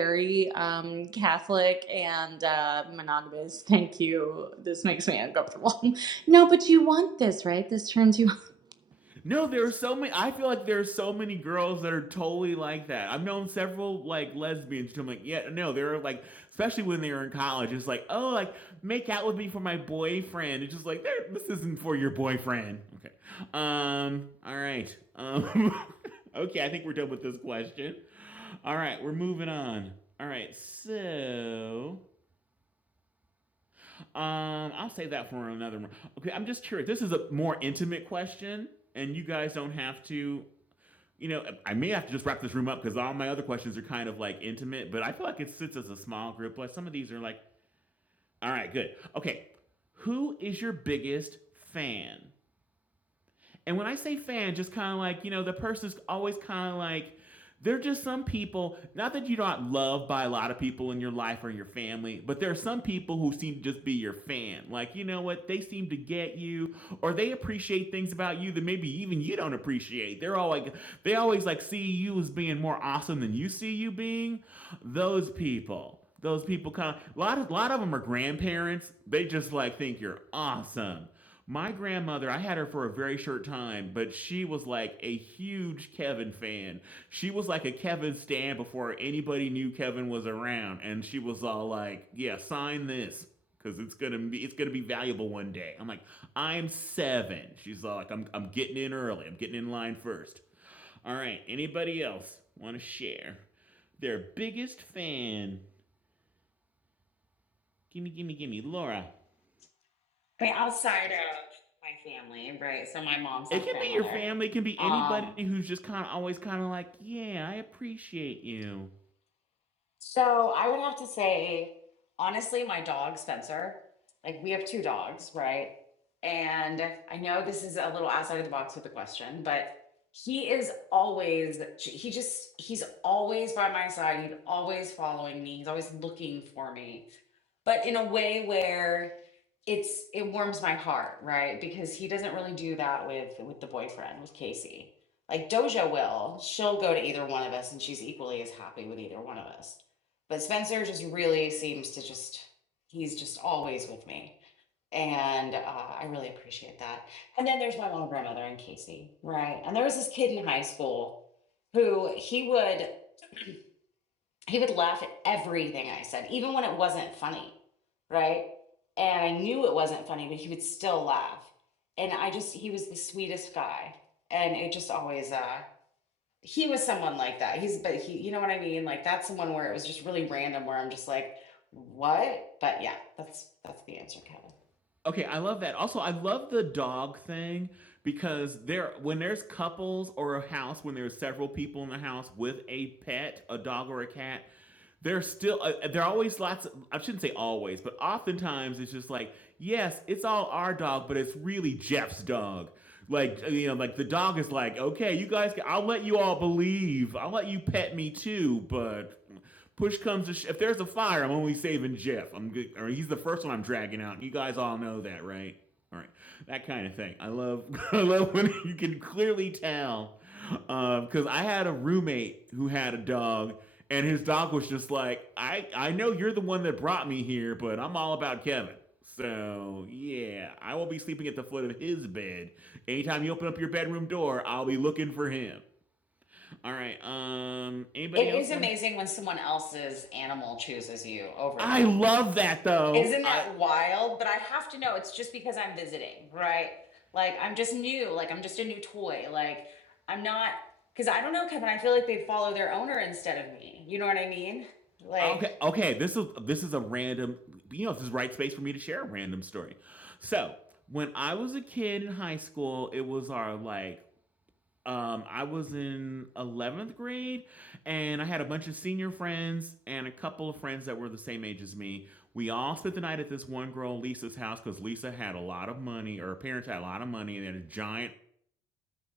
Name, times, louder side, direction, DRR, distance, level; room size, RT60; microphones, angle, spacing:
voice 1, 0.0-8.4, right 6 dB, 35° right, 14 dB, 0.6 m, -25 dB
voice 2, 9.2-29.9 30.2-32.0 33.8-38.7 38.9-40.4 41.2-47.3 48.4-49.4 50.0-51.3 51.7-52.2 53.7-75.9 76.2-93.2 93.6-100.2 100.6-103.4 104.0-105.6 107.9-109.1 113.5-118.9 185.0-215.5 215.9-223.5 223.9-228.8 229.2-235.6 236.3-238.7 241.6-243.4 255.2-260.5 260.9-263.9 264.8-278.1, right 2 dB, 10° right, 9 dB, 1.0 m, -33 dB
voice 3, 110.4-111.4 111.8-114.2 114.8-115.3 120.0-121.7 122.2-123.7 124.2-125.7 126.2-129.7 130.1-137.0 137.7-139.1 139.7-144.8 145.3-149.7 150.3-152.5 152.9-154.3 154.9-161.1 161.7-162.9 163.3-163.6 164.5-167.5 168.1-168.4 169.0-171.4 172.0-173.9 174.3-175.6 176.4-183.0 183.3-184.4 238.1-241.9 242.9-246.7 247.1-249.8 250.1-250.6 251.0-254.7 255.0-255.3, left 6 dB, 60° left, 6 dB, 1.7 m, -31 dB
9.7 x 5.5 x 7.3 m, 0.65 s
supercardioid pair, 75°, 12 cm